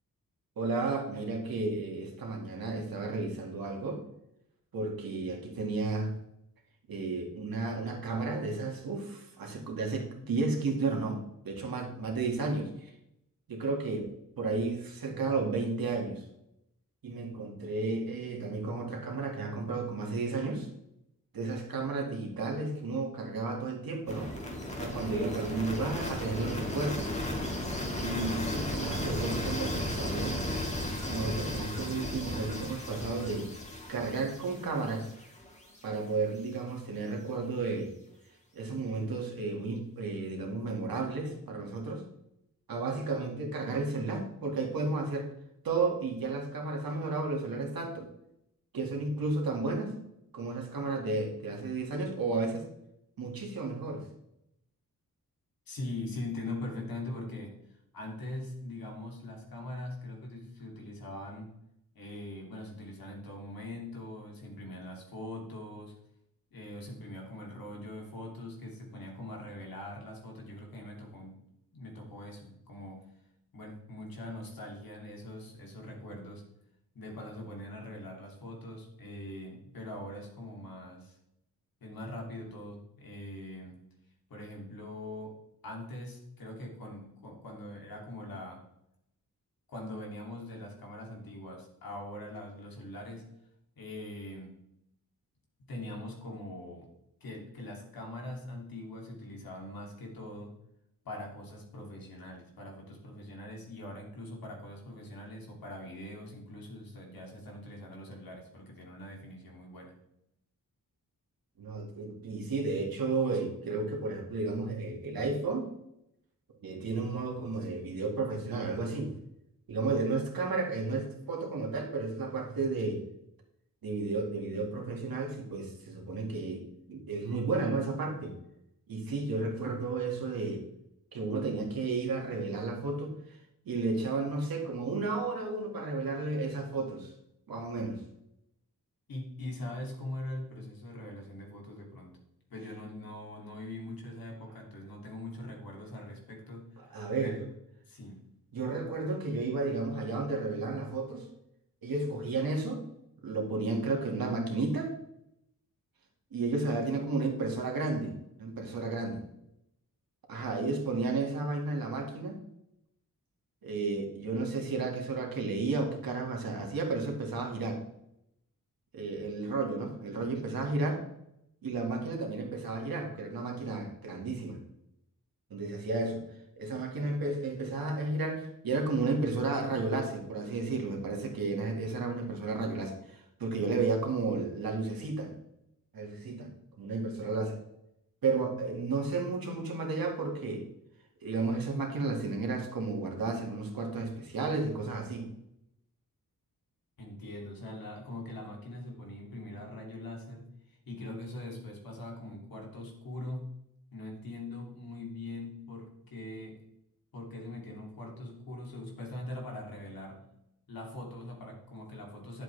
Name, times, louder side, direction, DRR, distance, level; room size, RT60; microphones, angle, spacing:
voice 1, 0.6-4.0 4.7-6.1 6.9-12.9 13.5-14.1 14.4-16.2 17.0-20.7 21.3-24.3 24.8-27.1 28.0-30.4 31.1-33.5 33.9-35.1 35.8-37.9 38.5-42.0 42.7-45.3 45.6-48.1 48.7-50.0 50.3-52.7 53.2-54.1 111.6-115.7 116.6-119.1 119.7-123.0 123.8-128.4 128.9-130.6 131.1-133.1 133.7-137.1 137.5-138.0 146.8-147.3 148.5-151.3 151.8-152.8 153.2-154.9 156.3-159.2 160.3-162.4 163.6-167.8 168.9-171.0 171.6-174.6 175.5-176.2 176.6-185.3 185.9-186.5 186.8-187.6 188.2-190.7 191.2-195.3, right 3 dB, 80° right, 1 dB, 2.1 m, -33 dB
sound 1, 24.1-36.0, left 1 dB, 20° left, 1.9 m, -35 dB
voice 2, 55.7-61.5 61.9-65.9 66.5-71.4 71.7-73.1 73.5-76.4 76.9-81.2 81.8-83.8 84.3-85.3 85.6-88.6 89.7-93.3 93.8-94.5 95.7-96.9 97.2-100.5 101.0-110.0 139.1-142.2 142.5-146.9 147.2-147.5 147.9-148.2 197.0-203.5 203.9-206.6 207.1-210.2 210.7-212.4, left 1 dB, 85° left, 0 dB, 2.8 m, -42 dB
11.5 x 7.4 x 3.3 m, 0.79 s
wide cardioid pair, 165°, 35 cm